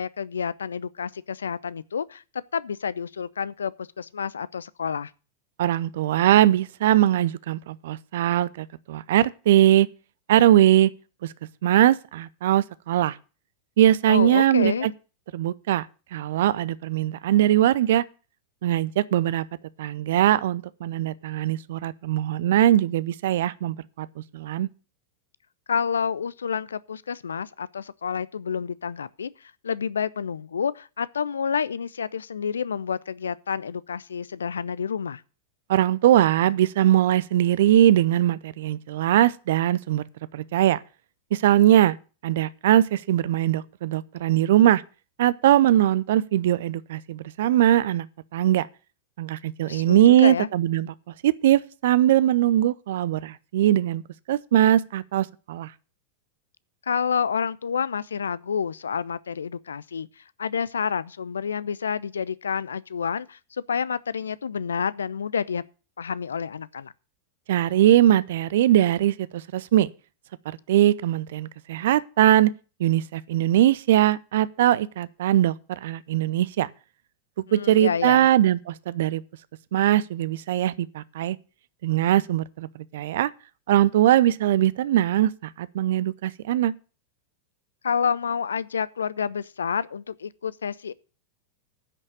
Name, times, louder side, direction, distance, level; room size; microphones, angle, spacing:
voice 1, 0.0-2.2 2.5-5.1 14.1-14.9 25.7-35.2 49.6-50.5 56.9-65.6 66.0-66.9 77.5-78.3 87.8-90.9, left 6 dB, 70° left, 0.5 m, -29 dB
voice 2, 5.6-9.9 10.3-10.9 11.6-13.2 13.8-14.9 15.3-15.9 16.1-18.0 18.6-19.4 19.8-24.1 24.3-24.7 35.7-40.0 40.3-40.8 41.3-42.0 42.2-44.8 45.2-48.1 48.3-48.7 49.2-50.9 51.2-54.0 54.3-55.7 67.5-69.9 70.7-72.5 72.8-76.7 77.5-79.2 79.7-81.4 81.8-82.7 82.9-83.3 83.7-85.3 85.6-86.7, right 12 dB, 55° right, 0.5 m, -21 dB
10.0 x 6.4 x 7.1 m
figure-of-eight pair, 90°, 0 cm